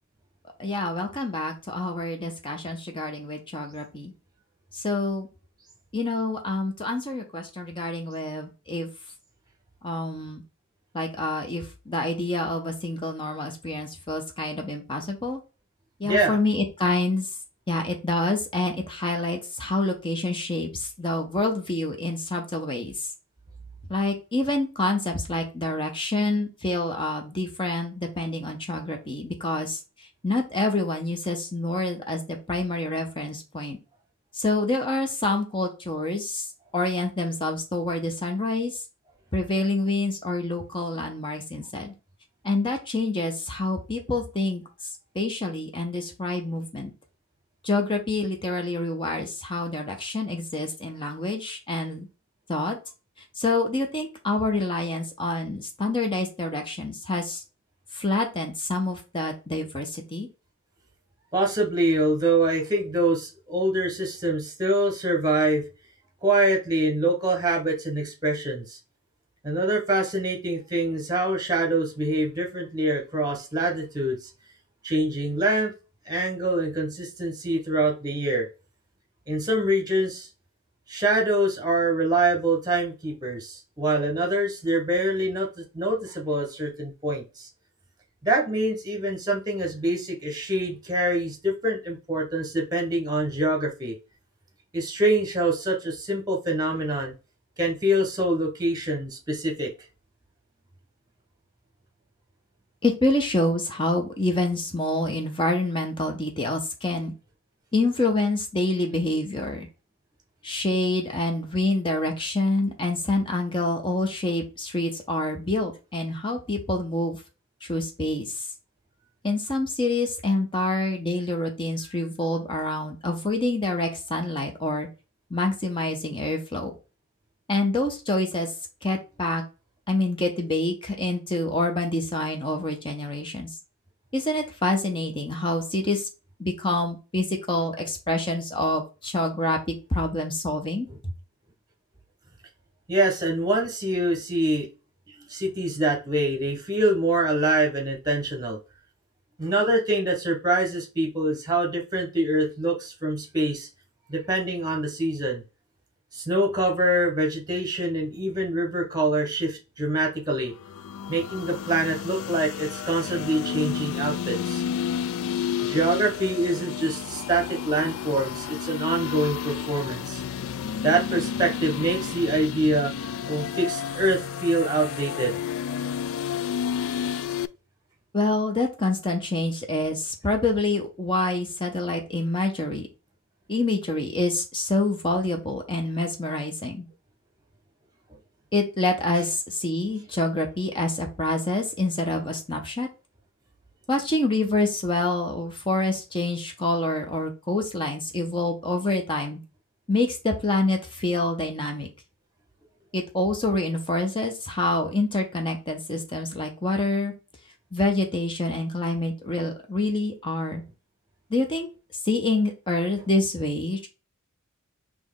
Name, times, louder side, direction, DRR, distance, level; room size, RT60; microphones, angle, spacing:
voice 1, 0.6-4.1 4.7-5.3 5.9-8.9 9.8-10.4 10.9-15.4 16.0-17.3 17.7-22.9 23.9-29.8 30.2-33.8 34.4-36.4 36.7-38.7 39.3-41.9 42.4-44.6 45.1-46.9 47.6-52.1 52.5-52.8 53.4-57.4 57.9-60.3 102.8-107.1 107.7-109.7 110.4-117.2 117.6-118.3 119.2-124.9 125.3-126.7 127.5-128.5 128.8-129.4 129.9-133.5 134.1-136.0 136.4-140.9 178.1-182.9 183.5-186.9 188.5-192.9 193.9-199.4 199.9-201.9 202.9-207.1 207.7-210.6 211.3-211.7 212.0-213.9, left 2 dB, 25° left, 4 dB, 1.0 m, -27 dB
voice 2, 16.0-16.4 61.3-65.7 66.2-68.8 69.4-74.2 74.8-75.7 76.0-78.5 79.3-80.3 80.9-87.5 88.2-93.9 94.7-97.1 97.6-99.7 142.9-144.7 145.2-148.6 149.4-153.7 154.1-155.4 156.1-160.5 161.1-164.6 165.6-170.2 170.8-172.9 173.3-175.3, right 1 dB, 20° right, 1 dB, 1.2 m, -25 dB
sound 1, 160.5-177.5, left 8 dB, 80° left, 0.3 m, -31 dB
4.5 x 3.1 x 3.7 m, 0.31 s
head